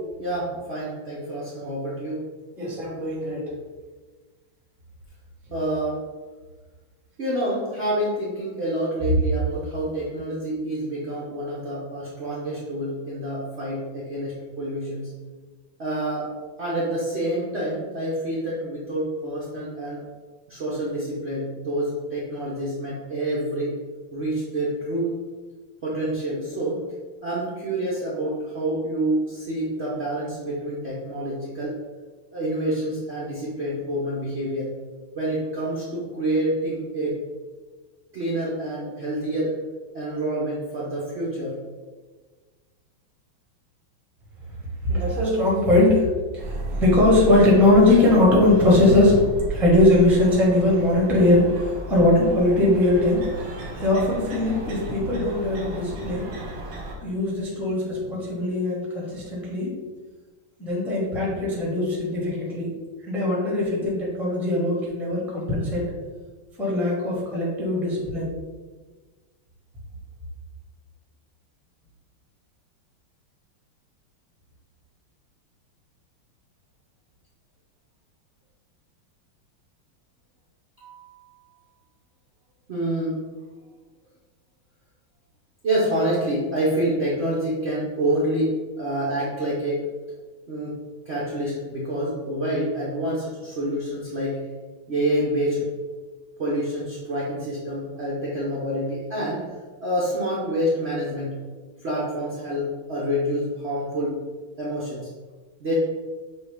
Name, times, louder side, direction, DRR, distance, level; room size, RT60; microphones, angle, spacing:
voice 1, 0.2-2.2 5.5-6.0 7.2-15.1 15.8-16.3 16.6-20.0 20.5-23.8 24.1-25.1 25.8-26.8 27.2-31.8 32.3-34.7 35.1-37.2 38.1-39.6 39.9-41.5 80.8-81.5 82.7-83.2 85.6-89.8 90.5-90.8 91.1-94.4 94.9-95.7 96.4-101.4 101.8-104.2 104.6-105.1 105.6-105.8, right 1 dB, 85° right, -6 dB, 0.5 m, -27 dB
voice 2, 2.6-3.5 44.9-46.1 46.3-49.1 49.5-53.2 53.7-56.3 57.0-59.7 60.6-62.7 63.0-65.8 66.6-68.3, left 1 dB, ahead, -5 dB, 0.5 m, -20 dB
sound 1, 46.4-56.9, right 2 dB, 55° right, 0.9 m, -33 dB
5.9 x 2.4 x 3.4 m, 1.3 s
omnidirectional pair, 2.3 m